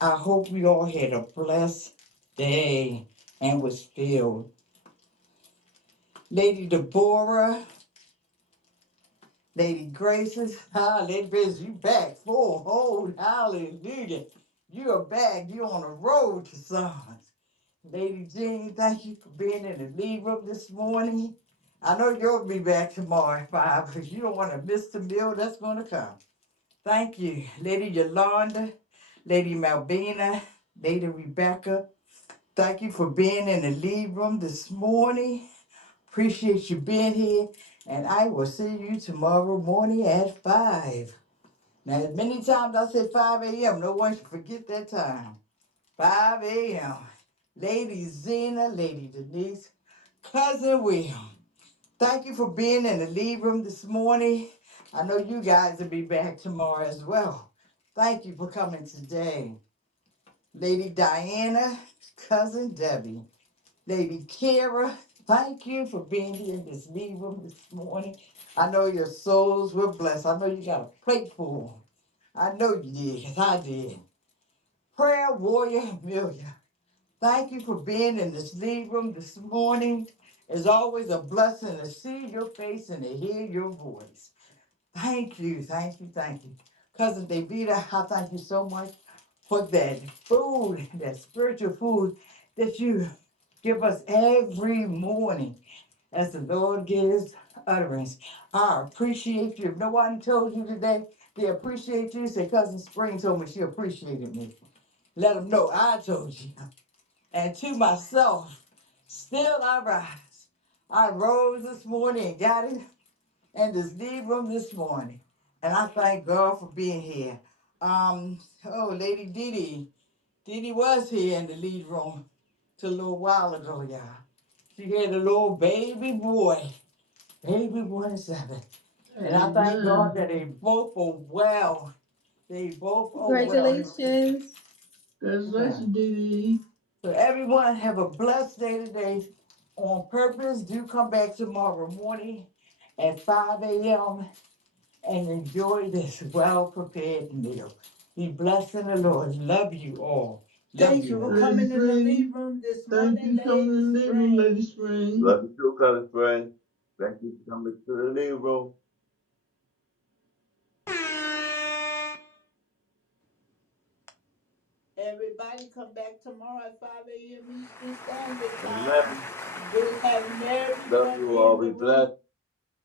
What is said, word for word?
I hope you all had a blessed day and was filled. Lady Deborah, Lady Graces, ah, Lady Graces, you back full hold, hallelujah. You are back, you on the road to songs. Lady Jean, thank you for being in the lead room this morning. I know you'll be back tomorrow at five because you don't want to miss the meal that's going to come. Thank you. Lady Yolanda, Lady Malvina, Lady Rebecca, thank you for being in the lead room this morning. Appreciate you being here. And I will see you tomorrow morning at five. Now, as many times I said five a.m., no one should forget that time. five a.m. Lady Zena, Lady Denise, Cousin Will, thank you for being in the lead room this morning. I know you guys will be back tomorrow as well. Thank you for coming today. Lady Diana, Cousin Debbie, Lady Kara, thank you for being here in this lead room this morning. I know your souls were blessed. I know you got a plate full. I know you did, because I did. Prayer Warrior Amelia, thank you for being in this lead room this morning. It's always a blessing to see your face and to hear your voice. Thank you, thank you, thank you. Cousin Davida, I thank you so much for that food, that spiritual food that you give us every morning as the Lord gives utterance. I appreciate you. If no one told you today they appreciate you, say Cousin Spring told me she appreciated me. Let them know I told you. And to myself, still I rise. I rose this morning and got it in this lead room this morning. And I thank God for being here. Um, oh, Lady Didi. Didi was here in the lead room till a little while ago, y'all. She had a little baby boy. Baby boy in seven. And I thank God that they both are well. They both are well. Congratulations. Congratulations, Didi. So everyone have a blessed day today. On purpose, do come back tomorrow morning at five a.m. and enjoy this well-prepared meal. Be blessed in the Lord. Love you all. Love Thank you for coming in the lead room this morning. Thank you for coming in the lead room, Lady Spring. Love you too, Cousin Spring. Thank you for coming to the lead room. Everybody come back tomorrow at five a.m. Eastern Standard Time. We'll have Mary. Love you all. Be blessed.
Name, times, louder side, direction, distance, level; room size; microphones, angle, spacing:
voice 1, 0.0-1.9 2.4-3.0 3.4-4.4 6.3-7.7 9.6-14.2 14.7-17.2 17.8-21.3 21.8-26.1 26.9-28.7 29.3-30.5 30.8-31.8 32.6-35.4 35.7-35.8 36.1-41.1 41.9-45.3 46.0-47.1 47.6-49.6 50.3-51.3 52.0-57.4 58.0-59.5 60.5-61.8 62.2-63.2 63.9-65.0 65.3-68.1 68.5-71.7 72.3-74.0 75.0-76.5 77.2-80.0 80.5-84.1 84.9-86.3 87.0-89.2 89.5-92.1 92.6-93.1 93.6-95.8 96.1-101.0 101.4-104.5 105.2-106.7 107.3-108.6 109.1-110.1 110.9-112.8 113.5-115.1 115.6-117.4 117.8-118.4 118.6-119.8 120.5-122.2 122.8-124.2 124.8-126.7 127.4-128.6 129.2-131.9 132.5-133.8 135.6-135.8 137.0-139.2 139.8-142.4 143.0-144.3 145.0-147.7 148.2-150.3 150.7-150.9, equal, 30° left, 0.8 m, -26 dB
voice 2, 129.1-130.1 135.2-136.6 151.3-152.3 152.9-155.3, right 1 dB, 70° right, 0.8 m, -24 dB
voice 3, 133.3-134.4 160.9-162.3 167.6-170.1 170.6-170.8, left 1 dB, 10° left, 0.3 m, -29 dB
voice 4, 150.8-154.5 165.0-169.0 169.5-172.1, left 3 dB, 50° left, 1.3 m, -30 dB
voice 5, 155.2-156.5 157.0-158.7 168.6-169.2 170.9-172.1, left 2 dB, 80° left, 1.2 m, -24 dB
2.7 x 2.6 x 3.0 m
head